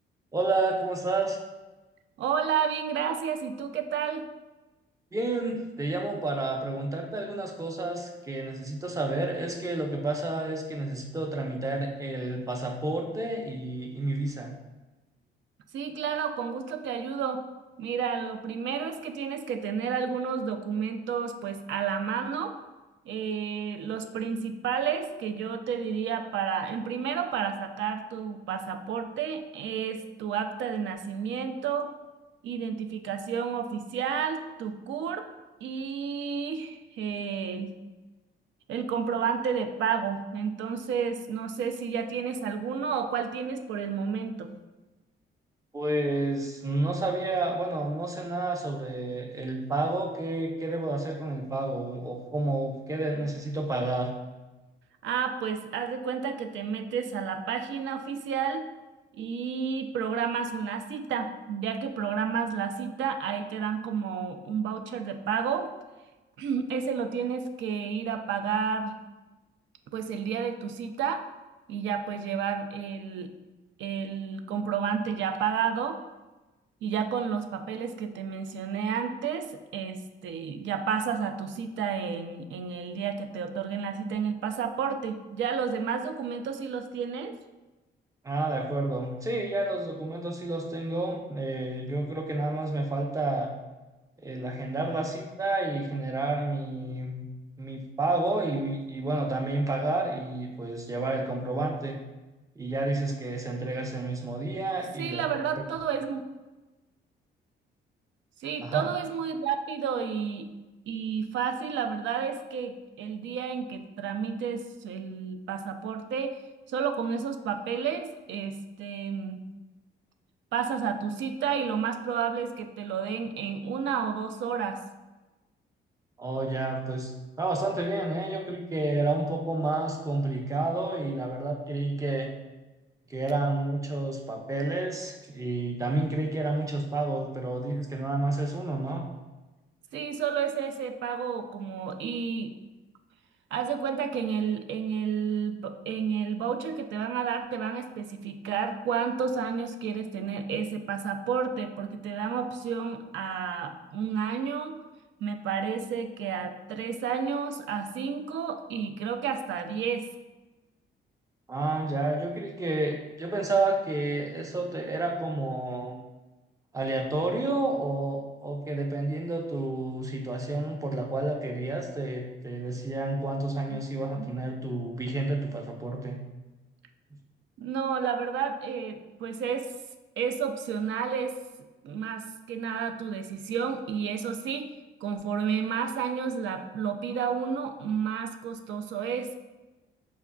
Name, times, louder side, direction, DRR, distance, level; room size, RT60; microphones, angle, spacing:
voice 1, 0.3-1.4 5.1-14.5 45.7-54.1 88.2-93.5 94.2-97.2 97.6-102.0 102.6-105.3 105.6-105.7 108.6-108.9 126.2-132.3 133.1-139.0 161.5-166.0 166.7-176.2, right 2 dB, 15° right, 2 dB, 0.6 m, -30 dB
voice 2, 2.2-4.3 15.7-17.4 17.8-22.6 23.1-31.9 32.4-35.3 35.6-37.7 38.7-44.5 55.0-58.6 59.1-65.7 66.4-69.0 69.9-71.3 71.7-73.3 73.8-76.0 76.8-87.4 105.0-106.2 108.4-110.5 110.9-116.4 116.7-119.4 120.5-124.8 139.9-142.5 143.5-154.8 155.2-160.0 173.7-173.8 174.2-174.3 177.6-179.7 180.2-181.3 181.8-184.7 185.0-189.3, right 7 dB, 70° right, 7 dB, 0.4 m, -31 dB
5.2 x 2.3 x 2.2 m, 1.1 s
cardioid pair, 90°, 20 cm